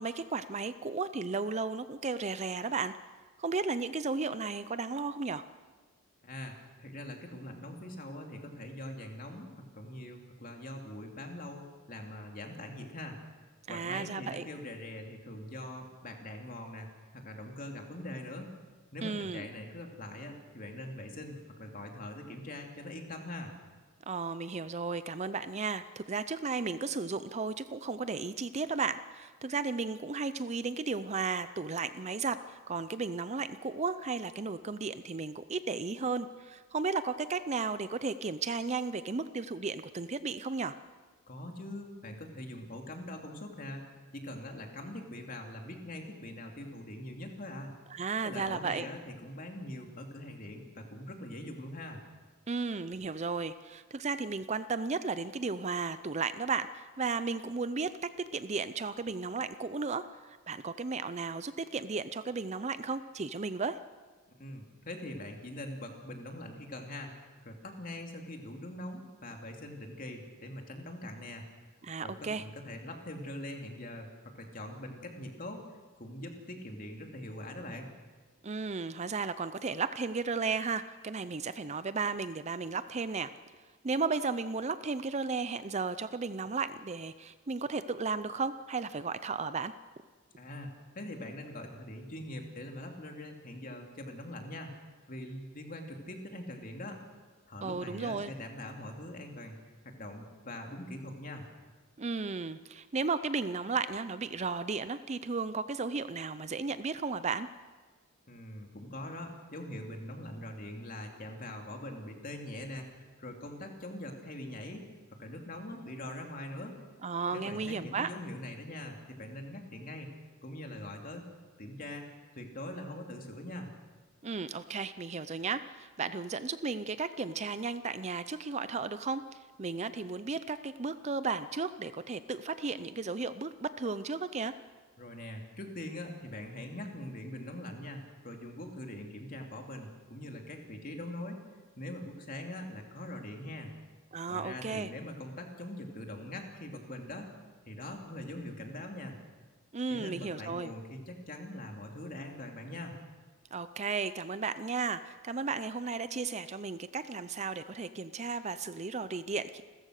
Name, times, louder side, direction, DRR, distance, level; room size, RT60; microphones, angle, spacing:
voice 1, 0.0-2.9 3.4-5.4 13.7-14.5 19.0-19.5 24.1-40.8 47.9-48.9 52.5-63.8 71.8-72.4 78.4-83.3 83.8-89.7 97.6-98.3 102.0-107.5 117.0-118.1 124.2-134.5 144.1-144.9 149.7-150.7 153.5-159.6, right 4 dB, 30° right, 13 dB, 0.5 m, -34 dB
voice 2, 6.2-13.2 13.7-18.5 18.9-23.5 41.3-43.8 44.1-47.7 48.2-52.0 64.4-71.5 72.0-75.6 76.0-77.9 90.4-90.7 90.9-94.7 95.1-97.0 97.5-99.6 99.8-101.4 108.3-114.8 115.2-116.7 117.3-120.1 120.4-121.3 121.6-122.0 122.3-123.7 135.0-141.4 141.8-143.7 144.3-147.3 147.7-149.2 149.9-153.0, left 1 dB, 40° left, 3 dB, 2.8 m, -43 dB
29.5 x 14.0 x 6.5 m, 1.4 s
head